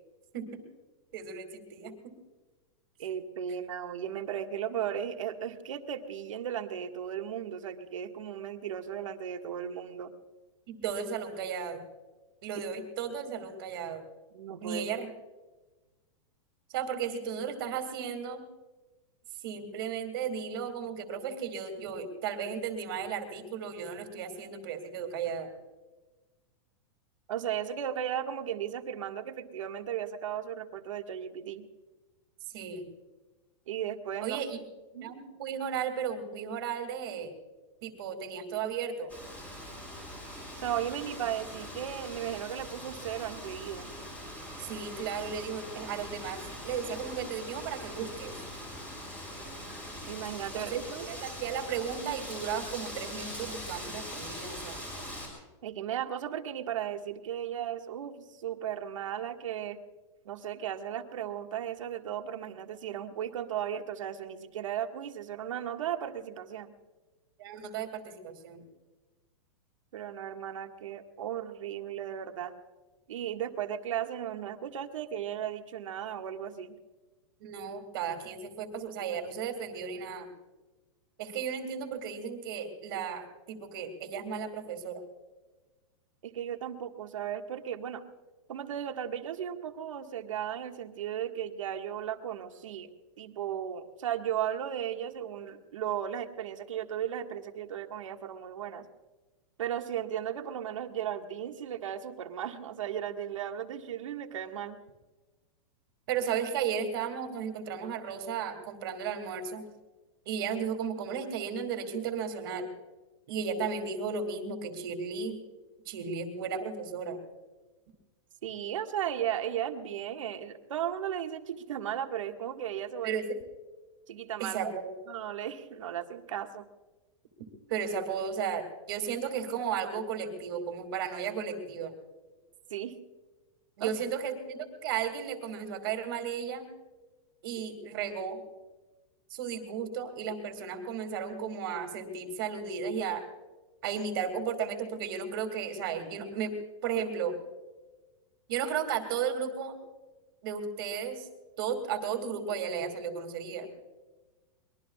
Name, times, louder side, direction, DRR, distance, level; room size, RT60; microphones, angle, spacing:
voice 1, 1.1-1.9 10.7-11.8 12.4-14.0 14.6-15.1 16.7-18.4 19.4-25.5 32.5-32.9 34.2-34.6 35.0-37.3 37.8-39.1 44.6-48.3 50.5-54.8 67.4-68.6 77.4-80.3 81.2-85.0 106.1-109.7 110.3-112.7 113.3-115.4 115.9-117.2 123.0-123.3 124.4-124.9 127.7-131.9 133.8-136.7 137.4-138.4 139.3-143.2 143.8-146.5 146.8-147.4 148.5-149.8 150.4-151.3 151.6-153.7, right 7 dB, 45° right, 6 dB, 2.5 m, -34 dB
voice 2, 3.0-10.1 14.3-14.9 27.3-31.7 33.7-34.4 34.9-35.1 40.6-43.9 50.1-51.1 55.6-59.8 60.3-66.7 69.9-72.5 73.1-76.8 86.2-88.0 88.5-92.9 93.2-98.9 99.6-104.8 118.4-123.2 124.1-124.7 125.1-126.7 132.7-133.0 133.8-133.9, right 10 dB, 70° right, 4 dB, 1.8 m, -36 dB
Wind, 39.1-55.3, equal, 10° left, 5.2 m, -42 dB
24.0 x 22.0 x 2.4 m, 1.2 s
supercardioid pair, 180°, 17 cm